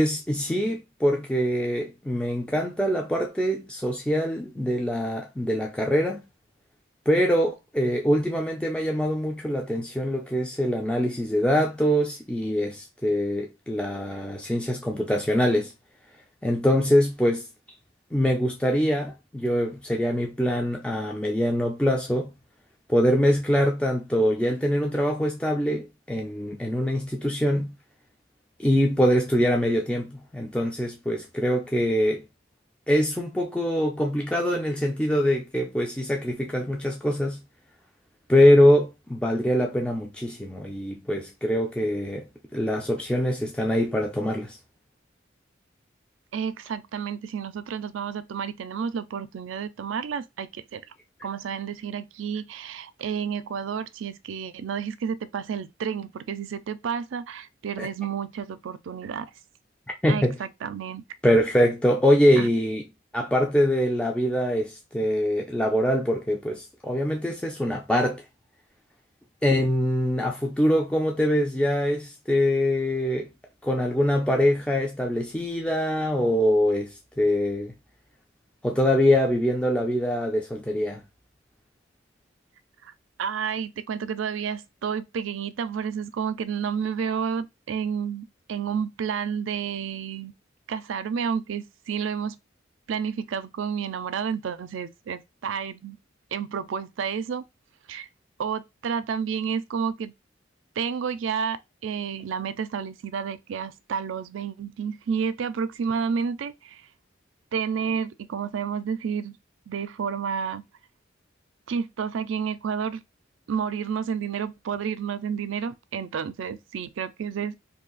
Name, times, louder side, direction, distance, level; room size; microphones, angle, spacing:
voice 1, 0.0-6.2 7.1-15.7 16.4-17.5 18.1-22.3 22.9-27.8 28.6-32.2 32.9-37.4 38.3-44.6 57.8-57.9 60.0-60.4 61.2-62.8 63.1-68.2 69.4-73.3 73.6-77.7 78.6-81.0, equal, 5° left, 0.4 m, -24 dB
voice 2, 46.3-50.8 51.2-59.3 60.1-61.0 62.4-62.5 82.8-82.9 83.2-90.3 90.7-92.4 92.9-96.0 96.3-97.4 97.9-98.1 98.4-100.1 100.8-106.8 107.5-109.4 109.7-110.6 111.7-113.0 113.5-117.6, right 7 dB, 85° right, 0.4 m, -30 dB
2.6 x 2.4 x 3.8 m
head